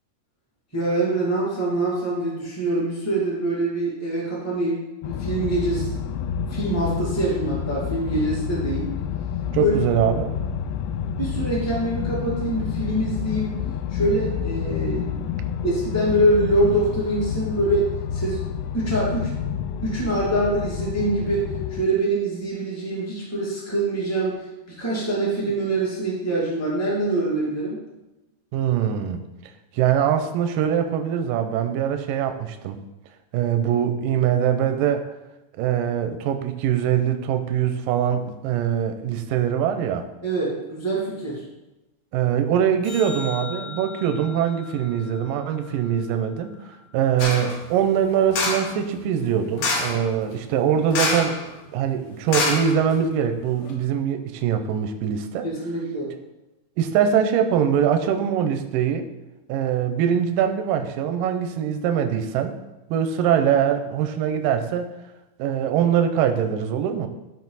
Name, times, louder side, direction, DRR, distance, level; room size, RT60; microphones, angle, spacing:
voice 1, 0.7-4.8 5.0-6.1 6.5-8.9 9.6-9.8 11.2-13.6 13.9-15.2 15.6-17.8 18.1-18.4 18.7-19.3 19.8-24.4 24.8-27.8 40.2-41.4 55.4-56.1, right 1 dB, 5° left, -6 dB, 1.5 m, -24 dB
sound 1, 5.0-21.8, left 8 dB, 90° left, 2.6 m, -29 dB
voice 2, 9.5-10.3 28.5-29.2 29.7-32.8 33.3-35.0 35.6-40.1 42.1-51.3 51.7-55.5 56.8-59.1 59.5-62.5 62.9-64.9 65.4-67.1, right 9 dB, 80° right, 7 dB, 2.0 m, -23 dB
sound 2, 42.8-47.3 53.9-54.0, left 5 dB, 45° left, 4.0 m, -41 dB
sound 3, 47.2-47.5 48.3-48.7 49.6-50.0 50.9-51.4 51.7-51.8 52.3-53.2 53.6-53.7, left 3 dB, 65° left, 2.8 m, -25 dB
13.0 x 4.6 x 4.1 m, 1.0 s
omnidirectional pair, 4.6 m